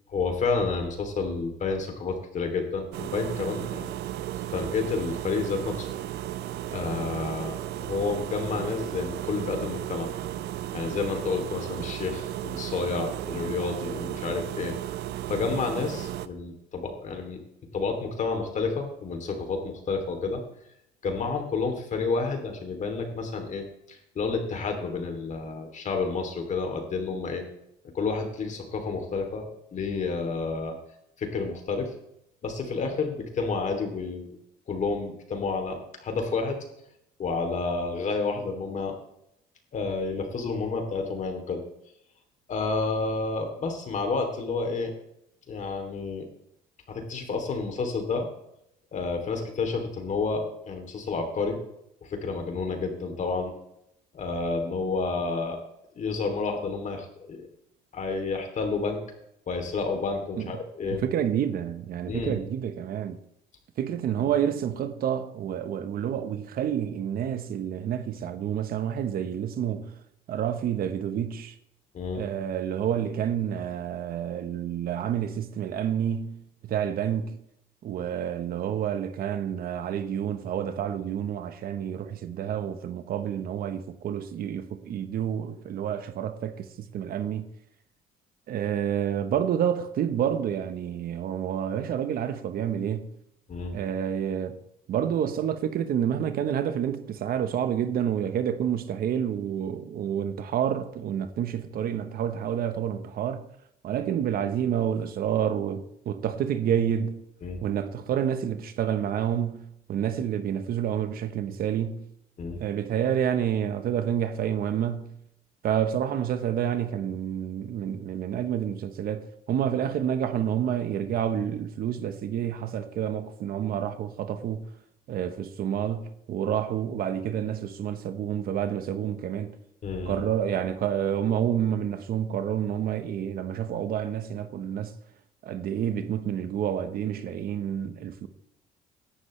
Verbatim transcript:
هو فعلًا المسلسل باين ثقافات كتيرة جدًا، وباين كمان تربية الفريق ذات نفسه. آآ هو مجمّع ناس زي من كل فئات المجتمع، يعني زي ما أنت قُلت مثلًا الشيخ، الصايع، الرياضي، مش عارف إيه، فجمّع ناس من طبق يعني من طبقات مجتمع مختلفة ومن ثقافات مختلفة وكده، جمّعهم كلّهم في فريق واحد عشان يبين لك مثلًا إيه، اللي هو الاتحاد ما بين ال الشعب المصري وكده، وقد إيه إن هم إيه، كل واحد ليه ثقافة مختلفة، ليه آه، فكر مختلف، بس في الآخر بيجتمعوا عادي وكلّهم بيجتمعوا على هدف واحد وعلى غاية واحدة إن هم آآ ينفذوا المهمة بتاعتهم يعني وكده. آآ بس مع الوقت اللي هو إيه، يعني هتكتشف أصلًا المسلسل ده آآ في ناس كتيرة شافت إن هو يعني مسلسل عبقري وفكرة مجنونة جدًا طبعًا. آآ إن هو يظهر مرّة واحدة إن هم يخ هيحتلوا بنك وهيسرقوا بنك ومش عارف إيه. وفكرة جديدة، يعني فكرة إمم. جديدة كمان. فكرة إن هو يرسم خطة و- و- واللي هو ويخلي الناس اللي هناك يساعدوه، مثلا واحد زي اللي اسمه رافي دافيدوفيتش، إمم. آه، اللي هو اللي كان آه، اللي عامل السيستم الأمني بتاع البنك، واللي هو اللي كان آه، عليه ديون، فهو دفع له ديونه عشان يروح يسدها، وفي المقابل إن هو يفك له يفك يديله اللي هو شفرات فك السيستم الأمني. آه، برضه ده تخطيط برضه، يعني هو هو يا باشا راجل عارف هو بيعمل ايه. إمم. آه، برضه وصل لك فكرة ان مهما كان الهدف اللي انت بتسعى له صعب جدا ويكاد يكون مستحيل و... وانتحار، وانك تمشي في الطريق انك تحاول تحاول ده يعتبر انتحار، ولكن بالعزيمة والإصرار و... والتخطيط الجيد، إمم. وانك تختار الناس اللي تشتغل معاهم والناس اللي بينفذوا الأوامر بشكل مثالي، إمم. آه، بيتهيألي يعني هتقدر تنجح في أي مهمة. فبصراحة المسلسل ده يعني كان من من من أجمد المسلسلات. هما في الآخر نجحوا إن هما يرجعوا الفلوس، بس جه حصل كده موقف إن هما راحوا خطفوا آه، في الصومال، وراحوا وبعد كده الناس في الصومال سابوهم، فبعد ما سابوهم كمان إمم. قرر يعني ق- هم هم من نفسهم قرروا ان هم ايه، لما شافوا اوضاع الناس هناك، وان الناس قد ايه بتموت من الجوع وقد ايه مش لاقيين الفلوس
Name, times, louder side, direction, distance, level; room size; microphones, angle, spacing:
voice 1, 0.1-3.9 4.5-5.9 6.7-10.1 10.7-14.8 15.3-17.4 17.7-20.4 21.0-27.4 27.9-30.8 31.2-31.9 32.4-34.3 34.7-36.6 37.2-39.0 39.7-41.6 42.5-44.9 45.5-46.3 46.9-48.3 48.9-51.6 52.0-53.5 54.1-55.6 55.9-57.5 57.9-59.0 59.5-61.0 62.1-62.4 71.9-72.2 93.5-93.8 107.4-107.6 112.4-112.6 129.8-130.2, left 4 dB, 45° left, 3.1 m, -30 dB
sound 1, 2.9-16.3, right 13 dB, 75° right, 0.7 m, -34 dB
voice 2, 60.9-63.2 63.8-69.9 70.3-71.5 72.1-77.4 77.8-87.5 88.5-93.1 93.7-94.6 94.9-103.4 103.8-107.2 107.6-112.1 112.6-115.2 115.6-124.6 125.1-129.5 130.1-134.9 135.4-138.3, right 9 dB, 60° right, 1.2 m, -29 dB
16.5 x 11.5 x 3.3 m
cardioid pair, 110°, 17 cm